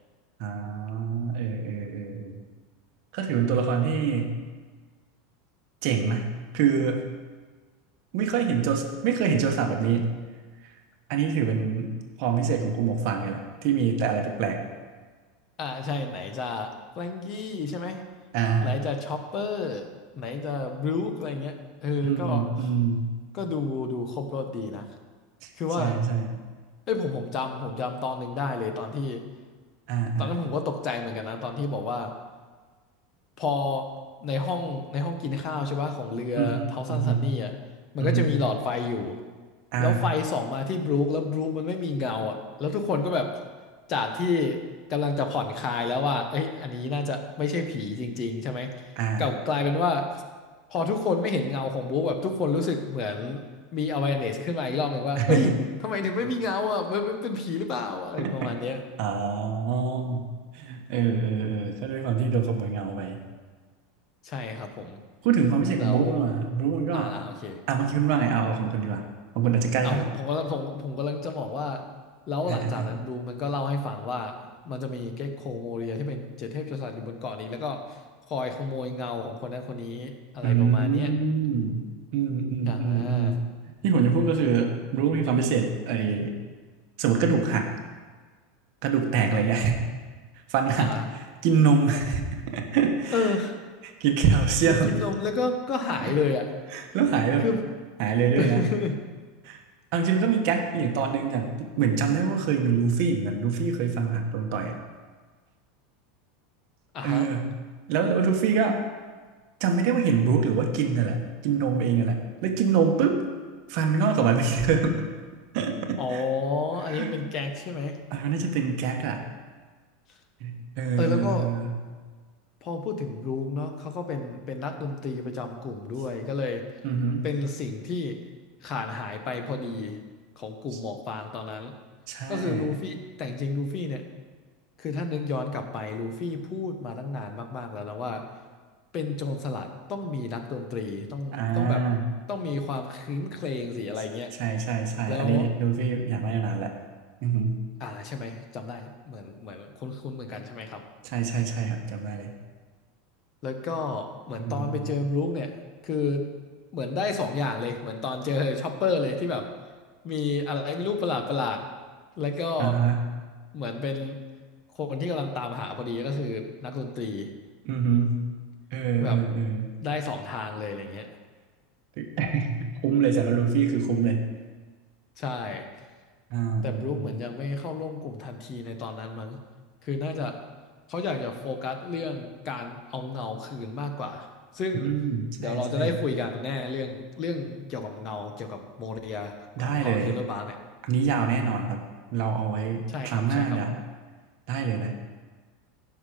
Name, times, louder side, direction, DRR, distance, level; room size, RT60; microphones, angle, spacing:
voice 1, 0.4-2.4 3.1-4.4 5.8-7.0 8.1-10.1 11.1-14.6 18.3-18.7 22.0-23.1 25.4-25.5 25.8-26.4 29.9-30.4 36.4-37.3 38.0-38.3 39.7-40.1 49.0-49.3 55.2-55.5 58.2-58.6 59.0-63.2 65.2-67.2 67.7-69.0 69.3-70.1 72.5-72.9 80.4-81.8 82.1-83.5 83.8-86.3 87.0-87.7 88.8-89.9 90.5-93.3 93.8-95.0 96.0-96.1 96.7-97.5 98.0-98.7 99.4-99.6 99.9-104.8 107.0-107.5 107.9-108.8 109.6-113.3 113.7-115.1 115.5-116.2 116.9-117.2 118.1-119.2 120.4-121.8 126.8-127.3 130.7-130.8 132.1-132.7 141.3-142.0 144.4-146.7 147.2-147.6 151.0-152.4 154.4-154.9 162.6-163.0 167.6-168.2 168.7-169.8 172.0-174.2 176.3-177.2 184.7-186.0 189.6-190.2 190.8-191.8 192.1-193.8 194.5-194.9, right 6 dB, 50° right, 4 dB, 1.2 m, -25 dB
voice 2, 15.6-18.0 18.6-21.5 21.8-22.4 23.3-24.8 25.6-26.0 26.9-29.2 30.2-32.1 33.4-33.9 34.2-37.5 37.9-39.2 39.8-43.3 43.9-44.6 44.9-50.2 50.7-53.4 53.7-55.5 55.8-58.8 64.2-65.0 65.8-66.2 66.9-67.6 69.8-71.8 72.3-78.0 78.3-81.1 82.6-83.4 90.7-91.1 93.1-93.6 94.7-96.5 97.4-97.6 98.4-98.9 106.9-107.3 116.0-118.0 121.0-121.5 122.6-126.6 127.2-128.2 128.6-130.0 130.4-131.7 132.3-134.0 134.8-138.2 138.9-141.8 142.3-144.3 145.1-145.5 147.8-150.8 153.4-156.3 156.7-159.5 160.0-161.6 162.2-162.7 163.5-164.2 164.8-167.3 169.0-169.2 169.8-171.1 175.2-175.6 176.6-179.4 179.8-180.4 180.9-184.3 184.5-184.9 185.4-189.3 189.6-190.5 192.9-193.6, left 4 dB, 30° left, 6 dB, 1.0 m, -30 dB
15.5 x 5.9 x 5.0 m, 1.4 s
supercardioid pair, 170°, 0 cm